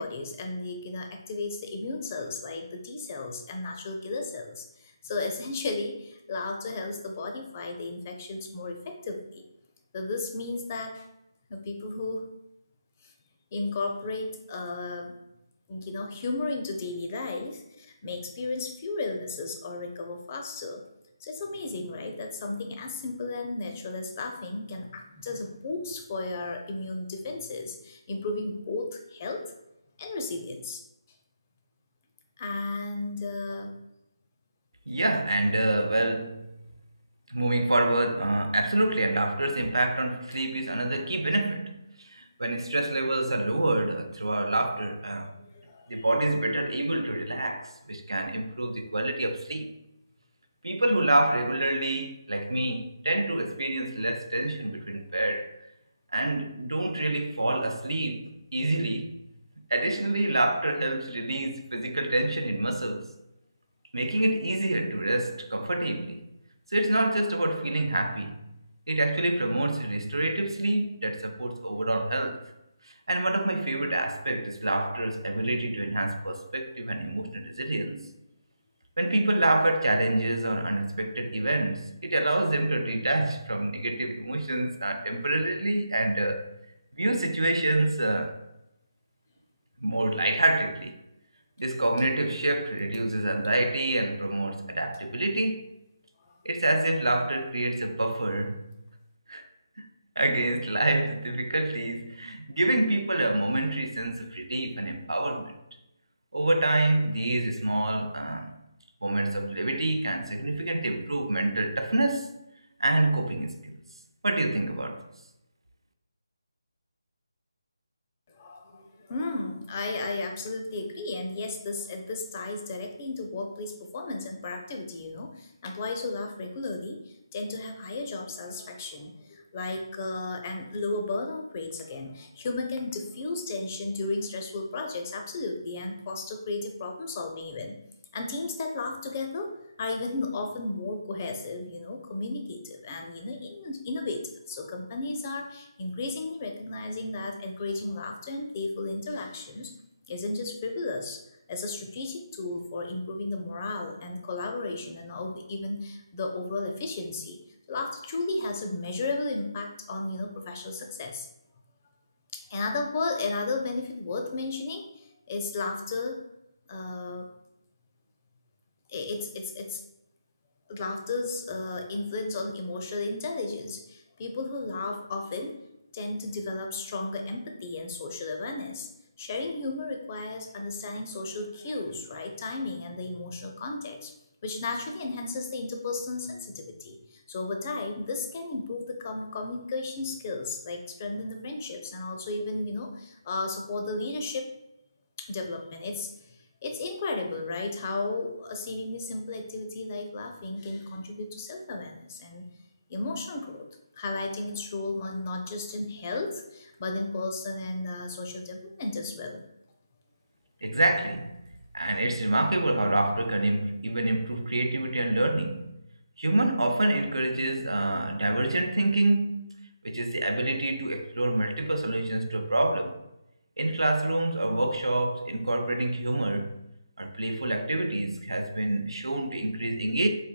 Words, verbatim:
bodies, and it you know activates the immune cells like the T cells and natural killer cells. So essentially, laughter helps the body fight the infections more effectively. So this means that the people who incorporate uh, you know humor into daily life may experience fewer illnesses or recover faster. So it's amazing, right? That something as simple and natural as laughing can act as a boost for your immune defenses, improving both health and resilience. And uh, Yeah, and uh, well, moving forward, uh, absolutely, and laughter's impact on sleep is another key benefit. When stress levels are lowered uh, through our laughter, uh, the body is better able to relax, which can improve the quality of sleep. People who laugh regularly, like me, tend to experience less tension between bed and don't really fall asleep easily. Additionally, laughter helps release physical tension in muscles, making it easier to rest comfortably. So it's not just about feeling happy. It actually promotes restorative sleep that supports overall health. And one of my favorite aspects is laughter's ability to enhance perspective and emotional resilience. When people laugh at challenges or unexpected events, it allows them to detach from negative emotions uh, temporarily and uh, view situations uh, more lightheartedly. This cognitive shift reduces anxiety and promotes adaptability. It's as if laughter creates a buffer against life's difficulties, giving people a momentary sense of relief and empowerment. Over time, these small uh, moments of levity can significantly improve mental toughness and coping skills. What do you think about this? Hmm, I, I absolutely agree. And yes, this this ties directly into workplace performance and productivity, you know. Employees who laugh regularly tend to have higher job satisfaction, like uh, and lower burnout rates again. Humor can diffuse tension during stressful projects, absolutely, and foster creative problem solving even. And teams that laugh together are even often more cohesive, you know, communicative and you know in- innovative. So companies are increasingly recognizing that encouraging laughter and playful interactions isn't just frivolous. As a strategic tool for improving the morale and collaboration and all the, even the overall efficiency. So laughter truly has a measurable impact on you know professional success. Another word, another benefit worth mentioning is laughter. Uh, it's it's it's laughter's uh, influence on emotional intelligence. People who laugh often tend to develop stronger empathy and social awareness. Sharing humor requires understanding social cues, right, timing, and the emotional context, which naturally enhances the interpersonal sensitivity. So, over time, this can improve the com- communication skills, like strengthen the friendships, and also even you know uh, support the leadership development. It's it's incredible, right? How a seemingly simple activity like laughing can contribute to self-awareness and emotional growth, highlighting its role not not just in health but in personal and uh, social development as well. Exactly. And it's remarkable how laughter can im- even improve creativity and learning. Human often encourages uh, divergent thinking, which is the ability to explore multiple solutions to a problem. In classrooms or workshops, incorporating humor or playful activities has been shown to increase engagement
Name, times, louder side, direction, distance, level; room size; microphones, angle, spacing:
voice 1, 0.0-9.4 9.9-11.0 11.5-12.2 13.0-13.1 13.5-15.1 15.7-20.8 21.2-29.5 30.0-30.8 32.4-33.8 45.4-46.0 96.2-96.3 118.3-127.0 127.3-137.8 138.1-149.7 150.1-151.2 151.5-157.4 157.7-161.3 162.3-166.2 166.7-167.3 168.9-169.8 170.7-175.5 175.9-178.9 179.2-184.1 184.4-194.5 195.2-196.1 196.6-202.5 202.9-203.6 204.0-209.5, left 3 dB, 30° left, 0.4 m, -34 dB
voice 2, 34.9-36.5 37.3-41.8 42.1-45.3 45.9-49.7 50.6-55.5 56.1-59.1 59.7-63.1 63.9-66.2 66.7-68.5 68.9-72.4 73.1-78.1 79.0-86.5 87.0-88.4 89.8-91.0 91.6-95.7 96.4-98.7 99.3-99.4 100.2-105.6 106.3-108.5 109.0-112.3 112.8-113.8 114.2-115.0 210.6-211.4 211.7-215.7 216.2-219.5 219.8-223.0 223.6-226.6 227.0-230.1, right 2 dB, 90° right, 0.5 m, -27 dB
4.1 x 2.5 x 2.2 m
figure-of-eight pair, 160°, 2 cm